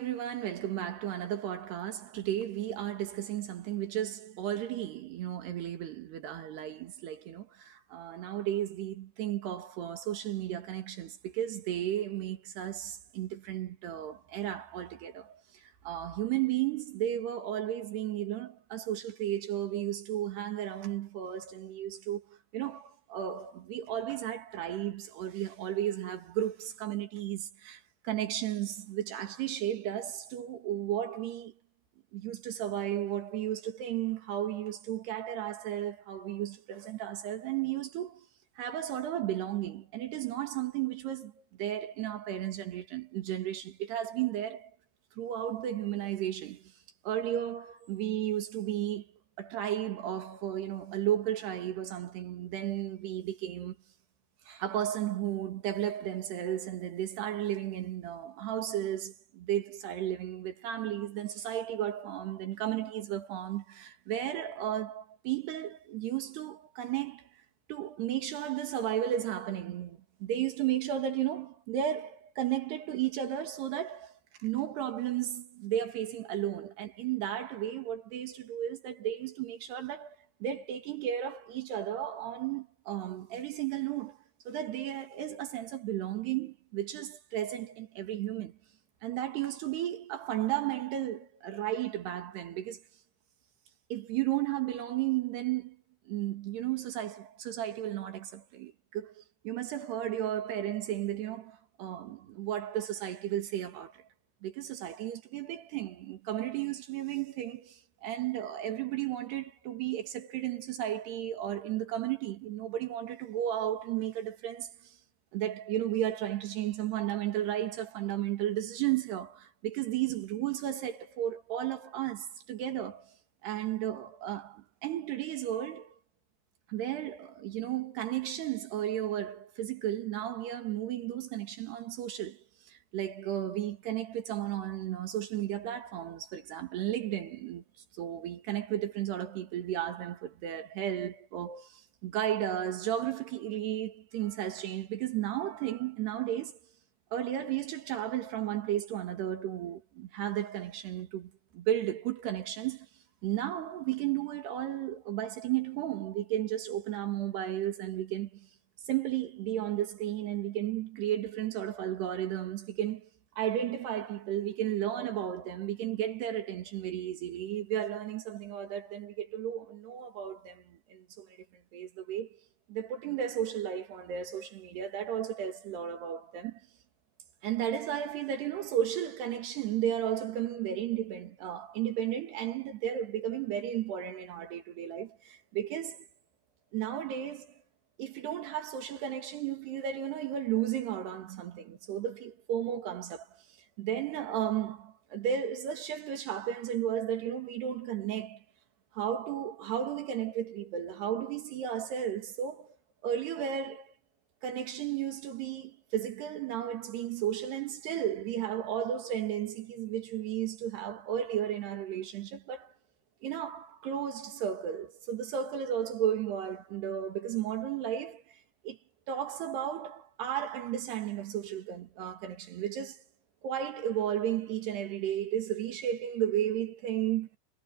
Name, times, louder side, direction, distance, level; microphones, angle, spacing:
voice 1, 0.0-22.3 22.5-31.5 32.1-38.3 38.6-44.7 45.2-46.7 47.0-49.1 49.4-53.8 54.5-67.3 67.7-74.1 74.4-84.2 84.5-88.5 89.0-92.8 93.9-95.8 96.1-104.0 104.4-115.0 115.3-123.1 123.4-126.0 126.7-137.6 137.9-146.6 147.1-152.9 153.2-158.5 158.9-163.1 163.4-171.4 171.7-172.3 172.7-176.6 177.4-186.1 186.7-187.6 188.0-193.3 193.8-198.4 198.9-202.8 203.0-203.9 204.4-212.7 213.2-218.4 218.6-218.8 219.1-223.0 223.4-227.3, right 11 dB, 60° right, 3.6 m, -34 dB
omnidirectional pair, 5.9 m